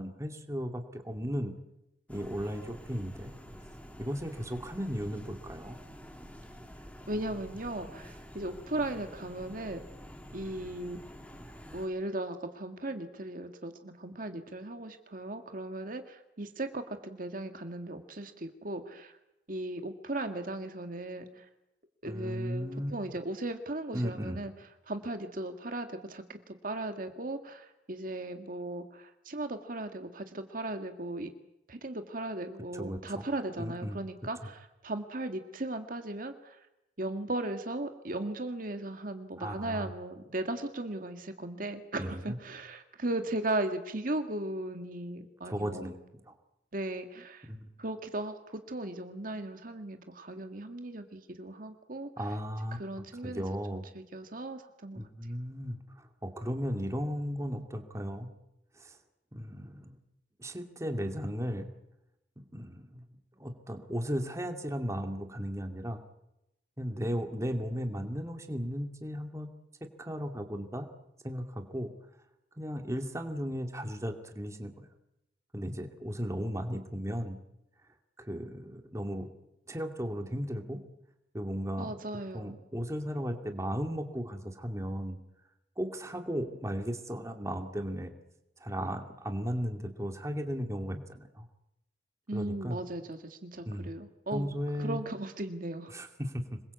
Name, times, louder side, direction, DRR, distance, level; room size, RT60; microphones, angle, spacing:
voice 1, 0.0-1.5 2.1-3.4 4.0-5.8 22.0-23.0 23.9-24.4 32.7-33.2 33.6-34.0 39.4-39.9 42.0-42.4 45.4-46.0 46.3-46.4 47.5-47.8 52.2-53.8 55.0-58.3 58.8-59.0 59.3-59.9 60.4-61.7 62.4-63.0 63.4-66.0 66.8-69.5 70.0-70.9 71.2-71.9 72.6-74.9 75.5-77.4 78.2-79.3 79.7-80.8 81.3-81.9 82.3-85.2 85.8-88.1 88.6-91.5 92.3-92.8 93.7-93.9 94.3-95.0 95.9-96.6, equal, 15° right, 5 dB, 2.3 m, -36 dB
sound 1, 2.1-11.9, equal, 10° left, 2.5 m, -48 dB
voice 2, 7.1-9.8 10.3-11.0 11.7-19.2 19.5-21.5 22.0-24.5 24.9-31.3 31.7-36.6 37.0-45.8 46.7-47.5 47.8-52.1 52.7-53.4 53.7-55.0 81.8-82.6 92.3-95.9, right 2 dB, 50° right, 7 dB, 1.9 m, -37 dB
26.5 x 21.5 x 8.3 m, 0.87 s
head